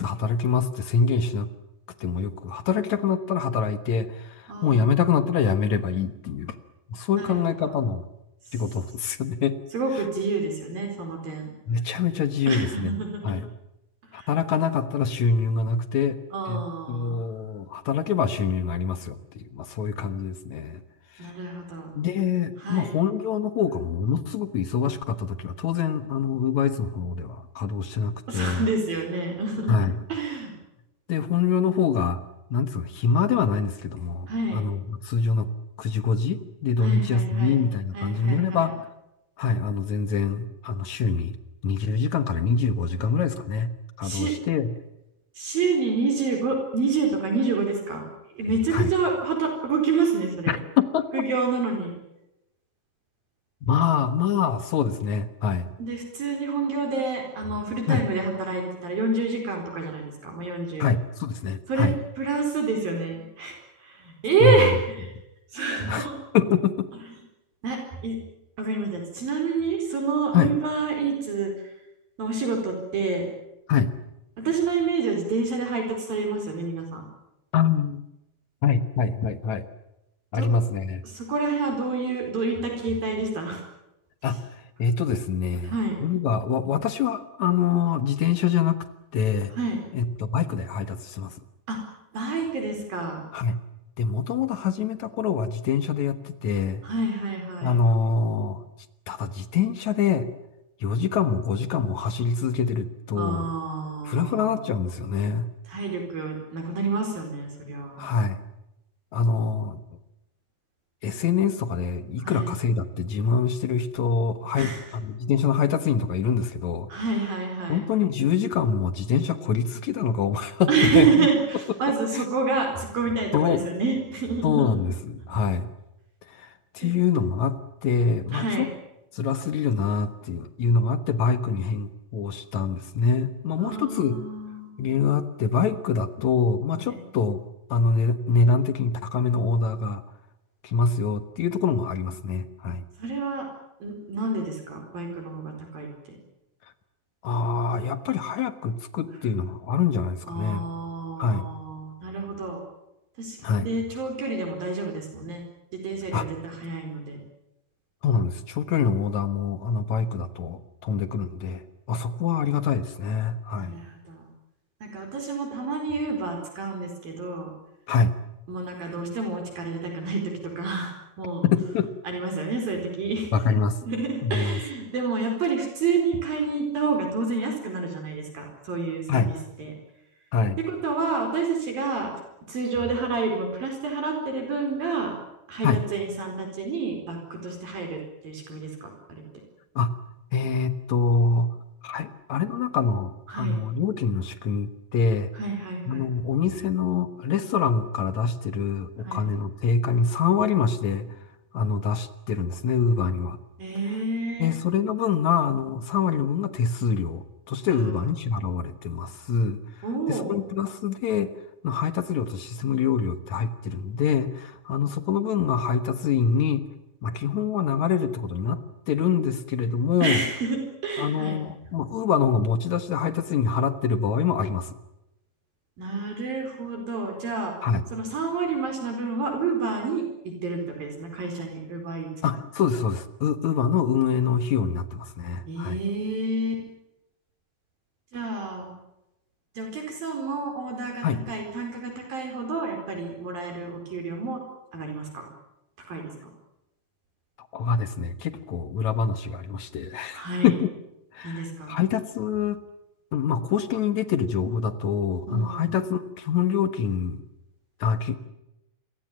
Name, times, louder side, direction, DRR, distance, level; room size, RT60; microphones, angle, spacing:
voice 1, 0.0-1.5 2.0-6.6 6.9-8.0 8.5-9.6 11.7-12.9 13.2-13.5 14.1-16.2 16.5-20.8 21.1-21.3 21.9-28.6 29.7-30.0 31.1-32.2 32.5-38.8 39.4-41.4 41.6-44.7 48.7-48.9 50.5-51.2 53.6-55.7 57.9-58.1 60.8-61.9 64.4-64.7 65.9-66.1 66.3-66.9 70.3-70.5 73.7-73.9 77.5-78.0 78.6-79.6 80.3-81.0 84.2-85.7 86.0-88.8 89.1-89.5 89.9-91.4 93.3-93.6 94.0-96.8 97.6-98.6 99.1-100.3 100.8-103.5 104.0-105.5 108.0-108.4 109.1-109.8 111.0-116.9 117.7-121.3 122.1-122.2 123.3-123.7 124.4-125.7 126.3-128.7 129.1-134.2 134.8-137.5 137.7-140.0 140.6-142.9 147.2-150.7 151.2-151.5 153.4-153.7 156.1-156.3 158.0-161.6 161.9-163.8 167.9-168.2 171.4-171.9 173.3-173.8 174.2-174.6 179.1-179.3 180.3-180.6 185.6-185.8 189.8-190.0 190.3-191.5 191.8-195.3 195.9-201.1 201.5-203.4 204.4-209.6 210.1-211.3 211.6-216.6 217.0-220.2 221.0-224.8 227.6-227.8 232.2-235.8 241.0-241.2 247.4-250.7 251.1-252.6 253.1-257.2 257.8-258.2, left 6 dB, 65° left, 11 dB, 1.9 m, -25 dB
voice 2, 4.5-5.1 7.2-7.8 9.7-11.5 12.5-13.2 14.1-14.3 16.3-17.2 21.2-21.9 22.6-22.9 28.3-29.7 30.1-30.5 34.3-34.6 36.8-37.6 37.9-38.7 44.0-44.4 45.4-48.1 48.4-50.6 51.1-51.9 55.8-60.9 61.7-61.9 62.2-65.0 65.5-66.2 67.6-68.2 68.6-71.5 72.2-73.3 74.4-77.0 80.3-80.5 81.0-83.6 85.7-86.0 89.5-89.8 91.7-91.8 92.1-93.2 96.8-97.7 103.1-104.6 105.7-108.0 112.2-112.5 114.6-114.8 116.9-117.9 120.7-124.7 126.8-126.9 128.3-128.7 133.6-134.7 136.9-137.0 143.0-143.5 143.8-145.9 150.3-152.6 153.2-155.4 155.7-157.2 163.6-164.3 164.8-167.5 168.5-170.2 170.6-170.9 171.2-171.5 172.1-173.3 173.8-179.7 180.7-182.1 182.5-185.1 185.5-189.2 193.3-193.6 195.4-196.0 199.0-199.2 203.6-204.6 207.7-207.9 209.8-210.3 220.0-221.4 225.8-227.5 227.9-232.1 235.5-236.7 238.1-238.8 239.6-244.4 244.7-245.3 245.9-246.0 250.1-250.5 251.2-251.8 255.3-255.8, right 4 dB, 55° right, 3 dB, 6.0 m, -28 dB
28.0 x 23.0 x 7.5 m, 0.90 s
omnidirectional pair, 5.0 m